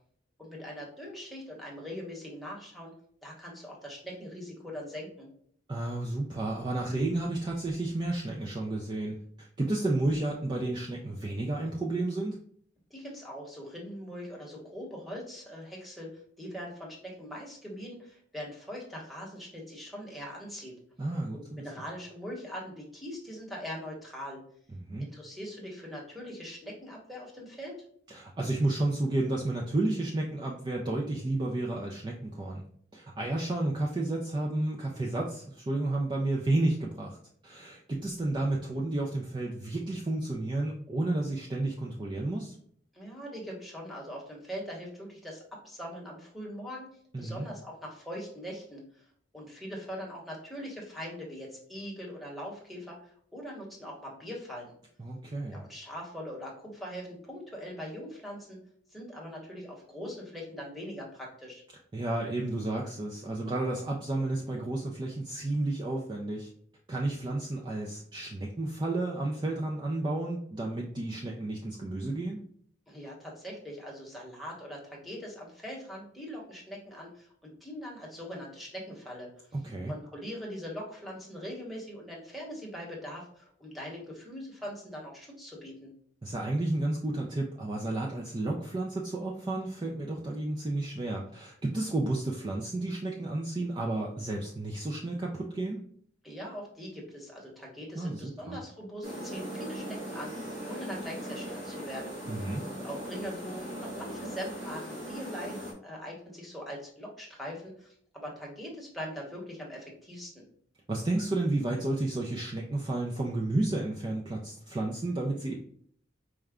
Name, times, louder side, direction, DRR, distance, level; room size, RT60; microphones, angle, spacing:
voice 1, 0.4-2.9 3.2-5.3 12.9-16.1 16.4-20.7 21.3-24.4 25.0-27.8 42.9-46.9 47.2-49.0 49.3-54.7 55.5-58.6 58.9-61.6 72.9-79.5 79.9-85.9 96.2-100.3 100.6-102.1 102.7-110.4, equal, ahead, -3 dB, 1.0 m, -42 dB
voice 2, 5.7-12.4 21.0-21.6 24.7-25.1 28.1-32.6 32.9-37.2 37.4-42.6 47.1-47.5 55.0-55.6 61.9-66.5 66.9-72.4 79.5-79.9 86.2-95.8 97.9-98.6 102.3-102.6 110.9-115.5, right 2 dB, 25° right, -1 dB, 0.4 m, -31 dB
sound 1, 99.0-105.7, equal, 85° right, 1.3 m, -39 dB
4.8 x 2.2 x 3.5 m, 0.62 s
head